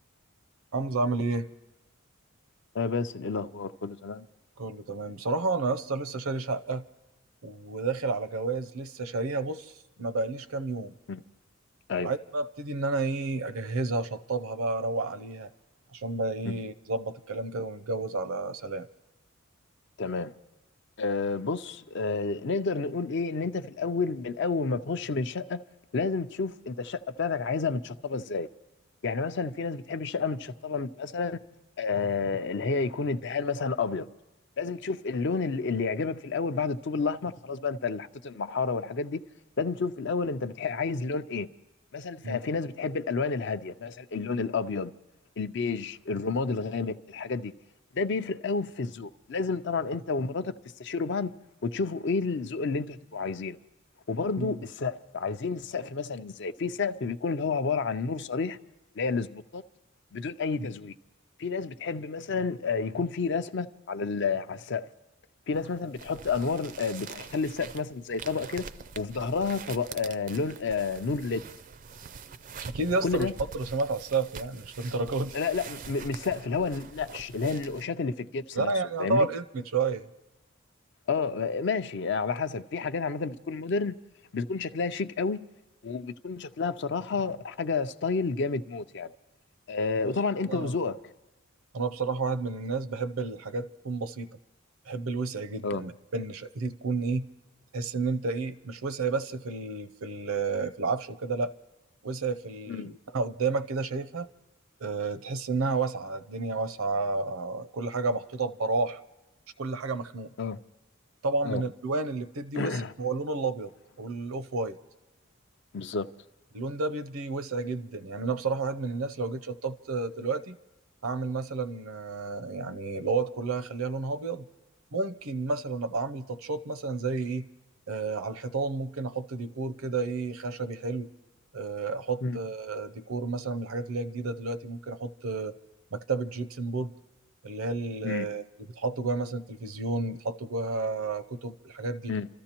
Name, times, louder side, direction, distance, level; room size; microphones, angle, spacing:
voice 1, 0.7-1.5 4.6-6.9 7.4-10.9 12.0-15.5 15.9-18.9 42.2-42.4 54.4-54.6 60.6-60.7 72.7-73.3 73.5-75.4 78.5-80.1 90.0-90.1 90.4-90.7 91.7-94.4 94.9-97.3 97.7-101.5 102.0-104.3 104.8-109.0 109.6-110.3 111.2-113.7 114.0-114.8 116.5-120.6 121.0-124.5 124.9-127.5 127.9-131.1 131.5-135.5 135.9-136.9 137.4-138.4 138.8-142.1, right 3 dB, 75° right, 0.6 m, -31 dB
voice 2, 2.7-4.3 11.1-11.2 11.9-12.1 16.4-16.6 20.0-20.3 21.0-25.6 25.9-28.5 29.0-31.4 31.8-34.1 34.6-39.2 39.6-41.5 41.9-44.9 45.4-47.5 47.9-51.3 51.6-53.6 54.1-58.6 59.0-59.6 60.1-60.9 61.4-64.9 65.5-68.7 69.0-71.4 73.0-73.3 75.3-78.7 79.0-79.3 81.1-84.0 84.3-85.5 85.8-89.1 89.7-91.0 95.6-95.8 102.7-102.9 110.4-110.6 111.4-111.6 112.5-112.9 115.7-116.1 132.2-132.4 138.0-138.3 142.1-142.3, left 4 dB, 55° left, 0.5 m, -30 dB
sound 1, 65.5-77.8, right 5 dB, 40° right, 0.4 m, -45 dB
29.5 x 13.5 x 2.9 m
head